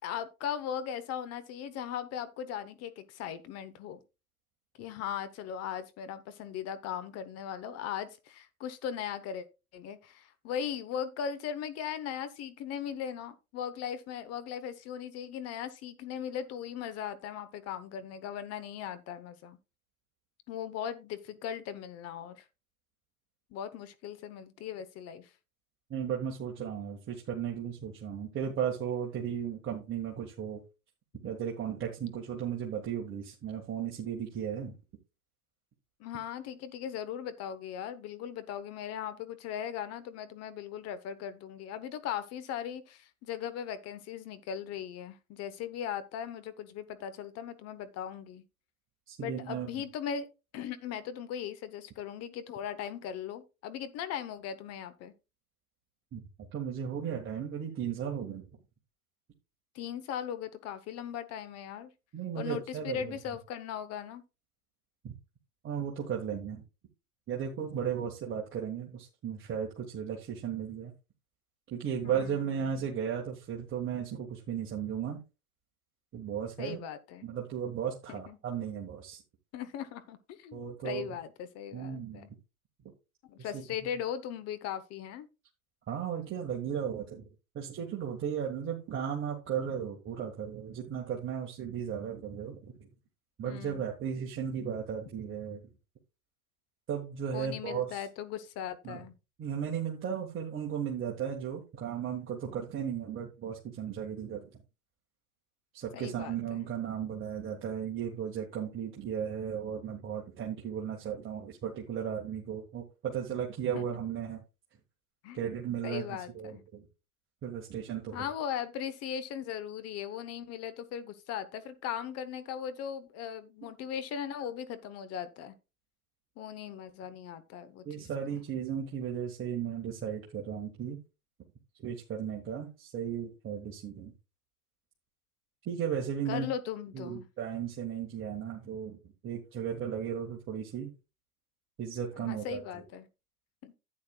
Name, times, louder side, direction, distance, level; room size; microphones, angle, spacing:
voice 1, 0.0-4.0 4.8-9.4 9.7-19.6 20.5-22.4 23.5-25.3 36.0-48.4 49.2-50.3 50.5-55.1 59.7-61.9 62.3-64.2 71.7-72.6 76.6-77.3 78.1-78.4 79.5-82.3 83.3-85.3 93.4-93.9 97.3-99.1 105.9-106.6 113.7-113.9 115.2-115.4 115.8-116.6 118.1-125.5 126.4-128.4 136.3-137.3 142.2-143.1 143.6-143.7, left 9 dB, 35° left, 0.9 m, -38 dB
voice 2, 25.9-30.6 31.2-34.7 49.1-49.7 56.1-56.2 56.5-58.5 62.1-63.1 65.0-65.1 65.6-66.6 67.3-70.9 71.7-75.2 76.1-76.8 77.2-79.2 80.5-81.1 81.7-82.3 83.4-83.6 85.9-87.3 87.5-92.7 93.4-95.6 96.9-98.0 98.8-99.0 99.4-104.5 105.7-114.4 115.3-116.0 116.3-116.8 117.4-118.2 127.8-131.0 131.8-134.1 135.6-136.5 136.9-139.0 139.2-140.9 141.8-142.8, right 8 dB, 30° right, 1.7 m, -35 dB
11.5 x 8.7 x 2.3 m
hypercardioid pair, 105°, 43 cm